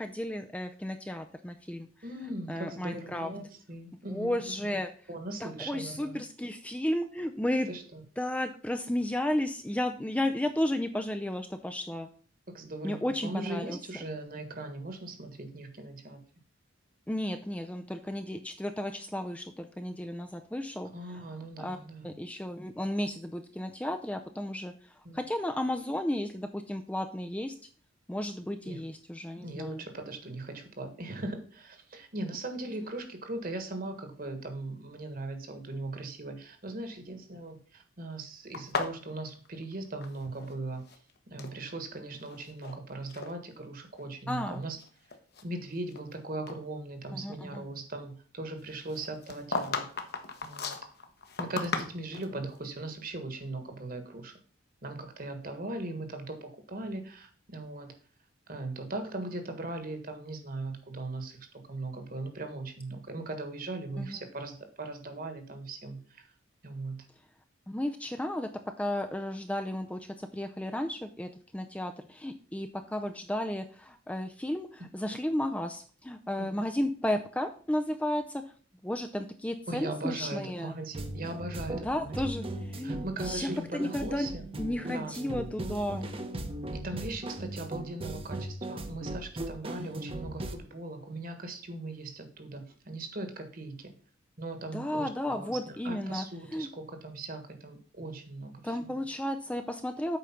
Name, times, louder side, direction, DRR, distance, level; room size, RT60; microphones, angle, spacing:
voice 1, 0.0-1.9 2.2-3.3 4.1-4.9 5.4-7.7 8.2-12.1 12.8-13.8 17.1-21.2 21.6-21.8 22.0-24.7 25.1-27.5 28.1-29.8 44.3-44.6 47.1-47.6 64.0-64.2 67.7-68.5 68.8-78.4 78.8-80.7 81.7-82.4 82.7-84.3 84.6-86.0 94.7-96.2 96.5-96.7 98.6-100.2, left 1 dB, 5° left, 6 dB, 0.5 m, -33 dB
voice 2, 2.0-4.7 5.1-6.2 7.7-8.0 12.5-16.2 20.9-22.1 25.0-25.2 28.7-28.8 29.4-40.8 41.3-44.8 45.4-49.9 50.4-50.8 51.4-54.3 54.8-57.9 58.5-66.3 66.6-67.0 76.4-76.7 79.7-82.1 82.8-84.4 84.8-85.1 86.7-93.9 94.4-99.0, right 2 dB, 45° right, 7 dB, 1.6 m, -39 dB
sound 1, 38.5-40.5 40.8-41.6 42.2-42.8 43.1-43.3 44.0-44.1 44.6-46.1 46.5-46.6 48.9-52.3, left 4 dB, 50° left, 1.1 m, -36 dB
sound 2, 80.9-90.5, right 1 dB, 25° right, 0.9 m, -38 dB
8.3 x 5.1 x 5.8 m, 0.43 s
head